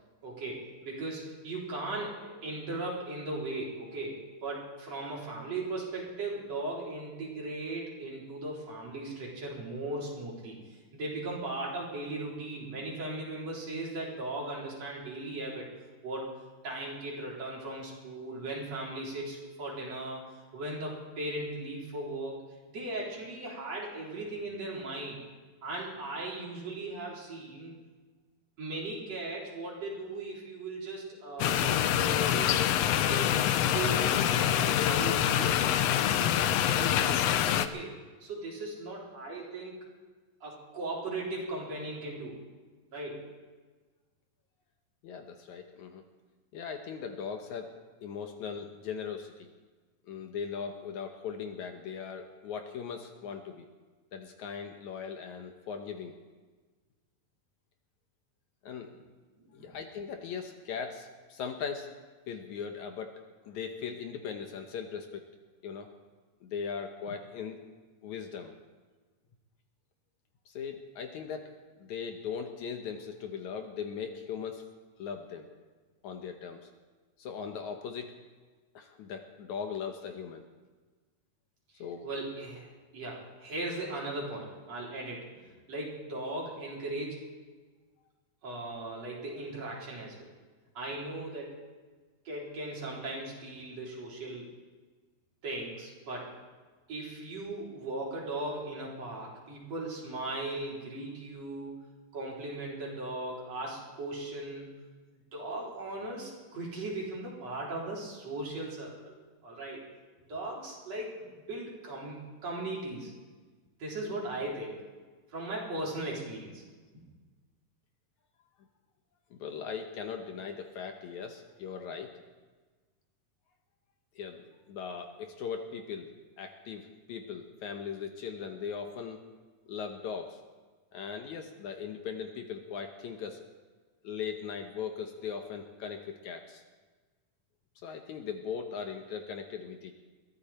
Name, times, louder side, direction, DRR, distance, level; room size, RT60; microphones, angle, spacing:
voice 1, 0.2-15.7 16.0-16.3 16.6-25.2 25.6-27.8 28.6-32.6 33.0-37.2 37.5-37.9 38.2-39.8 40.4-42.4 42.9-43.3 59.4-59.7 82.0-87.3 88.4-90.3 90.7-91.6 92.2-94.5 95.4-96.3 96.9-101.8 102.1-104.7 105.3-109.2 109.4-109.8 110.3-113.1 113.8-114.8 115.3-116.6 116.9-117.0, right 2 dB, 50° right, -4 dB, 4.9 m, -38 dB
sound 1, 31.4-37.7, left 10 dB, 90° left, 1.4 m, -26 dB
voice 2, 45.0-46.0 46.5-47.8 48.0-49.5 50.1-53.7 54.1-56.2 58.6-58.9 59.5-61.9 62.3-65.3 65.6-65.9 66.4-67.6 68.0-68.6 70.5-74.6 75.0-75.5 76.0-76.7 77.2-78.1 78.8-80.5 81.8-82.1 119.3-122.1 124.2-129.2 129.7-130.4 130.9-133.4 134.0-136.6 137.8-139.9, left 6 dB, 70° left, 5 dB, 2.2 m, -39 dB
22.0 x 15.5 x 4.3 m, 1.4 s
omnidirectional pair, 3.8 m